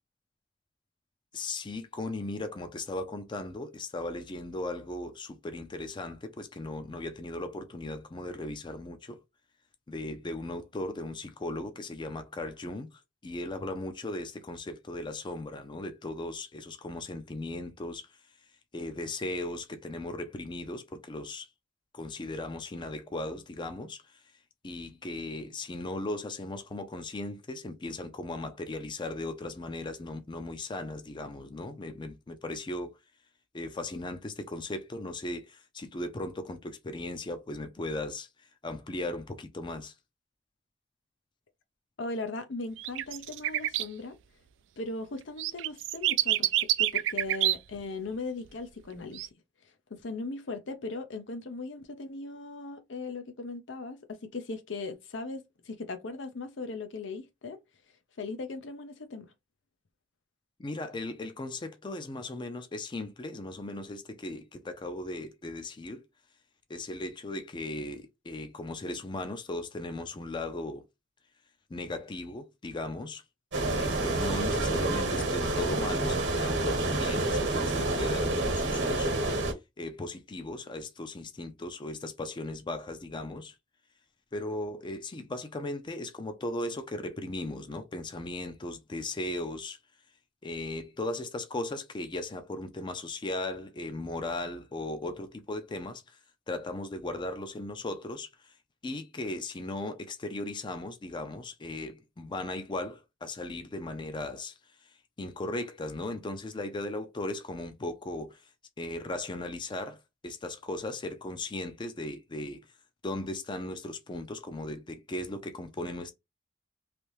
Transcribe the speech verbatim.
Sí, Connie, mira, como te estaba contando, estaba leyendo algo súper interesante, pues que no, no había tenido la oportunidad como de revisar mucho, de, de un autor, de un psicólogo que se llama Carl Jung, y él habla mucho de este concepto de la sombra, ¿no? De todos esos como sentimientos, eh, deseos que tenemos reprimidos porque los consideramos inadecuados, digamos, y que si no los hacemos como conscientes, empiezan como a materializar de otras maneras no, no muy sanas, digamos, ¿no? Me, me- me pareció eh, fascinante este concepto. No sé si tú de pronto con tu experiencia pues me puedas ampliar un poquito más. Hoy, la verdad, me encanta el tema de la sombra, pero justamente no sé mucho al respecto porque eh, no me dediqué al psicoanálisis. Entonces no es mi fuerte, pero encuentro muy entretenido eh, lo que comentabas. Así que si es que sabes, si es que te acuerdas más sobre lo que leíste, feliz de que entremos en ese tema. Mira, el, el concepto es más o menos, es simple, es más o menos este que, que te acabo de, de decir. Es el hecho de que eh, como seres humanos todos tenemos un lado negativo, digamos, que no necesariamente es del todo malo, simplemente también existen, puede haber usos eh, positivos a estos instintos o estas pasiones bajas, digamos. Pero eh, sí, básicamente es como todo eso que reprimimos, ¿no? Pensamientos, deseos, eh, todas estas cosas que ya sea por un tema social, eh, moral o otro tipo de temas, tratamos de guardarlos en nosotros y que si no exteriorizamos, digamos, eh, van a igual a salir de maneras incorrectas, ¿no? Entonces la idea del autor es como un poco eh, racionalizar estas cosas, ser conscientes de, de dónde están nuestros puntos, como de, de qué es lo que compone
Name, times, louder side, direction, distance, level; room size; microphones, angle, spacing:
voice 1, 1.3-9.2 9.9-18.2 18.7-21.5 21.9-24.2 24.6-33.0 33.5-39.9 60.6-66.0 66.7-70.9 71.7-73.2 73.7-79.1 79.8-83.5 84.3-89.8 90.4-96.2 96.5-98.5 98.8-108.5 108.8-112.6 113.0-116.1, left 2 dB, 25° left, 0.5 m, -37 dB
voice 2, 42.0-44.2 44.8-49.3 49.9-57.6 58.2-59.3, left 3 dB, 85° left, 0.7 m, -38 dB
sound 1, 42.8-43.9 45.4-47.8 49.1-49.3, right 14 dB, 85° right, 0.3 m, -27 dB
sound 2, 73.5-79.5, right 2 dB, 70° right, 1.1 m, -28 dB
3.3 x 2.6 x 3.0 m
head